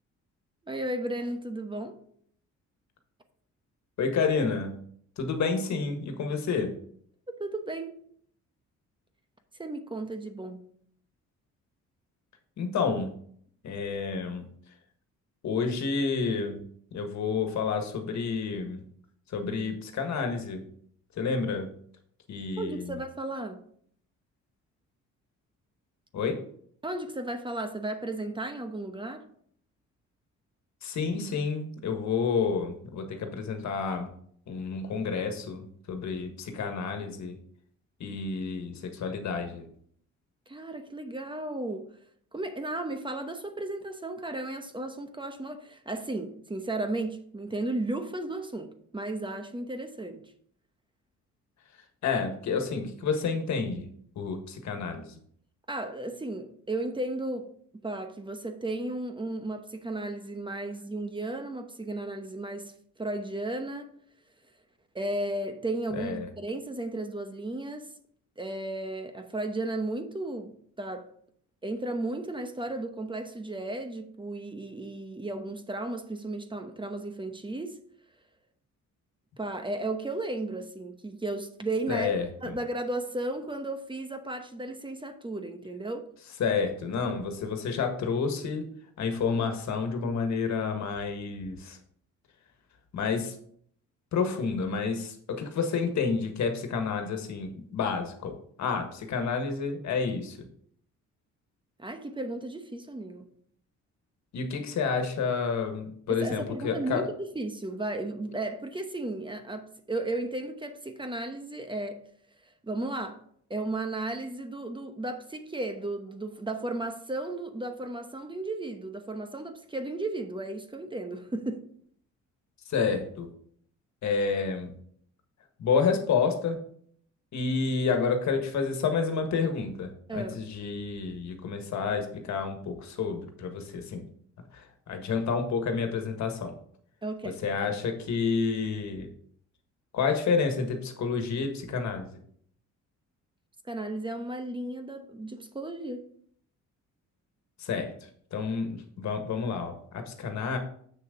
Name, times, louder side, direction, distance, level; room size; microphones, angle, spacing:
voice 1, 0.7-2.0 7.4-8.0 9.6-10.7 22.6-23.6 26.8-29.3 40.5-41.9 42.3-50.3 55.7-57.5 57.7-62.7 63.0-63.9 64.9-67.9 68.4-71.1 71.6-77.8 79.4-86.1 101.8-103.3 106.1-112.0 112.6-113.2 113.5-121.7 130.1-130.4 137.0-137.4 143.6-146.1, right 2 dB, 15° right, 0.9 m, -34 dB
voice 2, 4.0-4.8 5.2-6.7 12.6-13.1 13.6-14.4 15.4-16.6 16.9-18.8 19.3-20.6 21.2-21.7 22.3-23.0 26.1-26.4 30.8-34.1 34.5-37.4 38.0-39.7 52.0-53.8 54.1-55.1 65.9-66.3 81.9-82.6 86.4-88.6 89.0-91.8 92.9-93.3 94.1-100.4 104.3-107.0 122.7-123.3 124.0-124.7 125.6-126.6 127.3-134.1 134.5-136.5 137.2-139.1 139.9-142.2 147.6-147.9 148.3-150.6, left 5 dB, 65° left, 1.6 m, -29 dB
7.7 x 6.3 x 3.8 m
cardioid pair, 90°, 30 cm